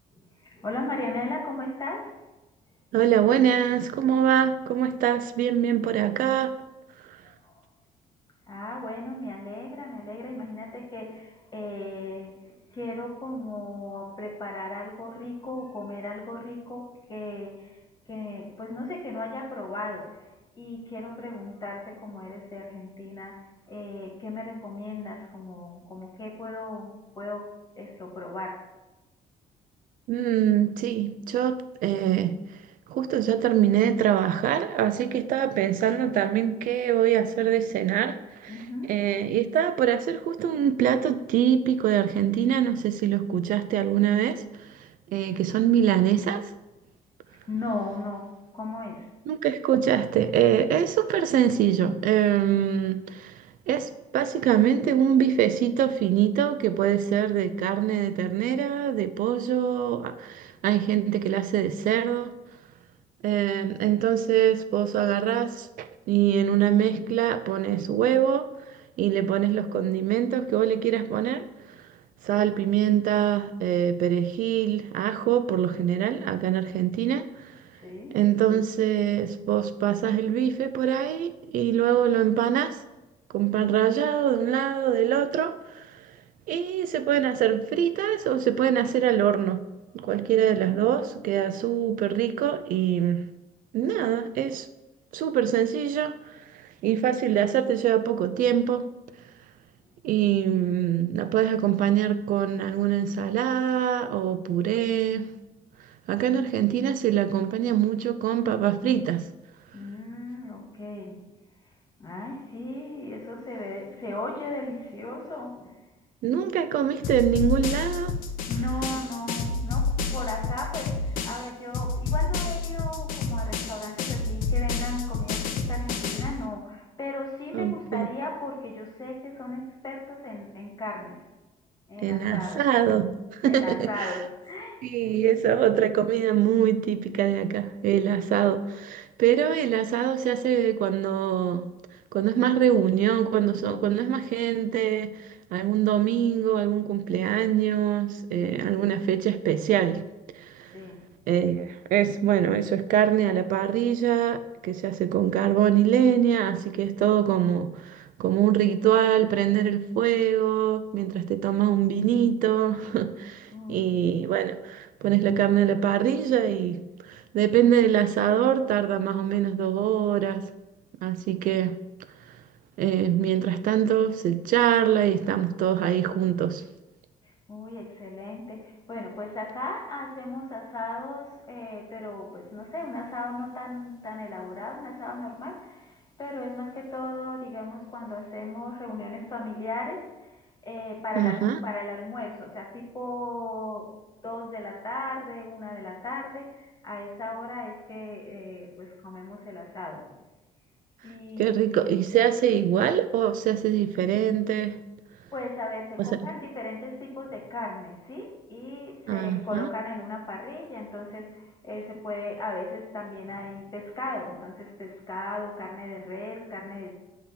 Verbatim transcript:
Hola Marianela, ¿cómo estás? Hola, buenas, ¿cómo va? ¿Cómo estás? Bien, bien por acá. Ah, bueno, me alegra, me alegra. Imagínate que eh, quiero como preparar algo rico o comer algo rico que, que, pues no sé, que no haya probado. Y quiero preguntarte, como eres de Argentina, eh, ¿qué me recomiendas? Como, como qué puedo, puedo esto probar. Mm, sí, yo eh, justo ya terminé de trabajar, así que estaba pensando también qué voy a hacer de cenar. Ujú. Eh, y estaba por hacer justo un plato típico de Argentina, no sé si lo escuchaste alguna vez, eh, que son milanesas. No, no, ¿cómo es? Nunca escuchaste. Eh, es súper sencillo. Em, es básicamente un bifecito finito que puede ser de carne de ternera, de pollo. a- Hay gente que lo hace de cerdo. Em, entonces vos agarrás y en una mezcla pones huevo y le pones los condimentos que vos le quieras poner. Sal, pimienta, eh, perejil, ajo, por lo general, acá en Argentina. Sí. Entonces vos pasas el bife por ahí y luego lo empanas con pan rallado de un lado, del otro. Y se pueden hacer fritas o se pueden hacer al horno. Cualquiera de las dos queda súper rico y nada, es súper sencillo y fácil de hacer, te lleva poco tiempo. Y mm, la puedes acompañar con alguna ensalada o puré. Acá en Argentina se la acompaña mucho con papas fritas. Mm, ok. Ay, sí, eso se ve, se oye delicioso. ¿Nunca comiste en ningún lado? No, no, no, por acá, pues, a ver, yo igual no he ido como a restaurantes así que vendan comida típica argentina, no, pero sí me Ok. gustaría porque yo sé que son expertos en, en carne, en En asado, asado. el asado. Sí, esa es otra comida muy típica de acá, el asado. Pero el asado se hace cuando, cuando es más reunión, cuando son, cuando es más gente, algún domingo, algún cumpleaños, eh, alguna fecha especial. Sí. Eh, es, bueno, eso es carne a la parrilla que se hace con carbón y leña, así que es todo como, como un ritual, prender el fuego mientras te tomas un vinito Mm, y bueno, pones la carne a la parrilla y depende del asador, tarda más o menos dos horas, así que eh, mientras tanto se charla y estamos todos ahí juntos. Uy, excelente. Bueno, pues acá hacemos asados, eh, pero pues no sé, un asado no tan, tan elaborado, un asado normal, pero es más que todo, digamos, cuando hacemos reuniones familiares eh, para el, Ajá. al- para el almuerzo, o sea, tipo dos de la tarde, una de la tarde, a esa hora es que eh, pues comemos el asado. Qué Y rico. ¿Y se hace igual o se hace diferente? pues a ver, se O sea, compran diferentes tipos de carne, ¿sí? Y se ajá. colocan en una parrilla, entonces eh, se puede, a veces también hay pescado, entonces pescado, carne de res, carne de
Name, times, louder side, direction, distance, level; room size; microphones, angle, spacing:
voice 1, 0.1-2.2 7.4-7.6 8.5-17.8 18.1-20.3 20.6-27.5 27.8-28.6 38.5-38.9 47.5-49.1 60.5-60.6 77.8-78.2 90.6-91.4 109.7-111.3 112.0-115.8 116.3-116.7 118.5-131.2 131.9-132.6 133.4-135.4 150.7-151.1 163.5-163.9 167.1-167.2 177.2-193.9 194.2-200.2 201.0-201.6 205.3-216.9, left 2 dB, 25° left, 2.5 m, -36 dB
voice 2, 2.9-6.5 7.1-7.2 30.1-32.4 32.9-38.6 38.9-44.7 45.1-46.5 49.3-62.4 63.2-71.5 72.2-77.5 78.1-82.8 83.3-86.1 86.5-89.7 89.9-93.2 93.7-94.7 95.1-98.9 100.0-105.3 106.1-109.3 116.2-118.1 127.5-128.1 132.0-134.2 134.8-141.7 142.1-150.0 150.3-150.7 151.3-170.4 171.0-171.8 172.8-176.6 191.1-191.6 201.4-204.8 206.0-206.2 209.1-209.7, right 10 dB, 75° right, 0.6 m, -24 dB
sound 1, 117.0-121.5 121.7-126.4, left 4 dB, 80° left, 1.0 m, -29 dB
10.0 x 3.6 x 7.3 m
cardioid pair, 130°, 14 cm